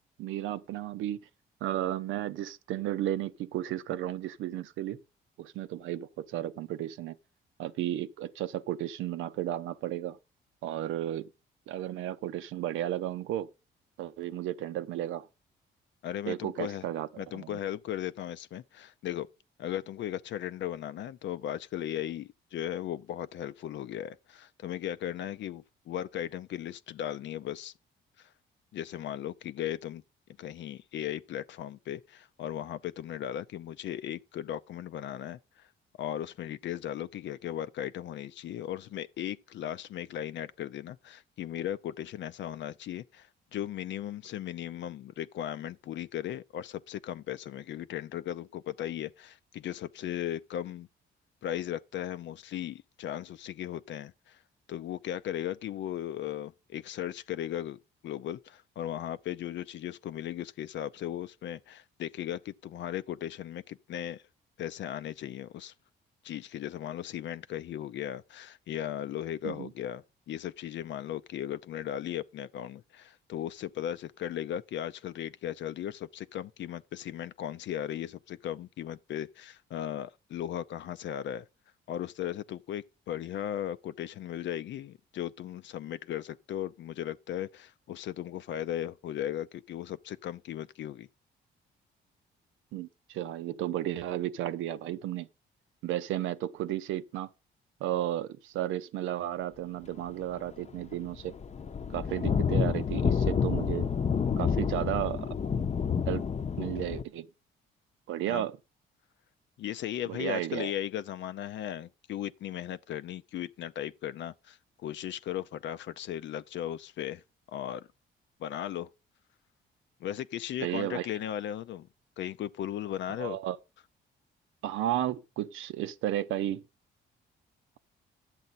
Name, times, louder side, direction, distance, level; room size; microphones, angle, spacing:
voice 1, 0.2-1.2 1.6-5.0 5.4-7.2 7.6-10.2 10.6-11.3 11.7-13.5 14.0-15.3 16.2-17.6 69.4-69.7 92.7-95.3 95.8-97.3 97.8-101.3 101.9-103.9 104.4-105.3 106.1-106.3 106.6-107.3 108.1-108.6 110.1-110.7 120.6-121.1 123.2-123.6 124.6-126.6, right 12 dB, 90° right, 0.7 m, -33 dB
voice 2, 16.0-16.8 17.2-19.3 19.6-27.7 28.2-28.3 28.7-30.0 30.4-35.7 36.0-50.9 51.4-54.4 54.7-64.2 64.6-65.7 66.2-81.5 81.9-91.1 108.3-108.4 109.6-117.2 117.5-117.9 118.4-118.9 120.0-121.9 122.2-123.4, left 11 dB, 70° left, 0.6 m, -37 dB
sound 1, 100.4-100.5 100.8-107.0, left 6 dB, 35° left, 0.7 m, -29 dB
10.5 x 7.7 x 4.1 m
cardioid pair, 90°, 20 cm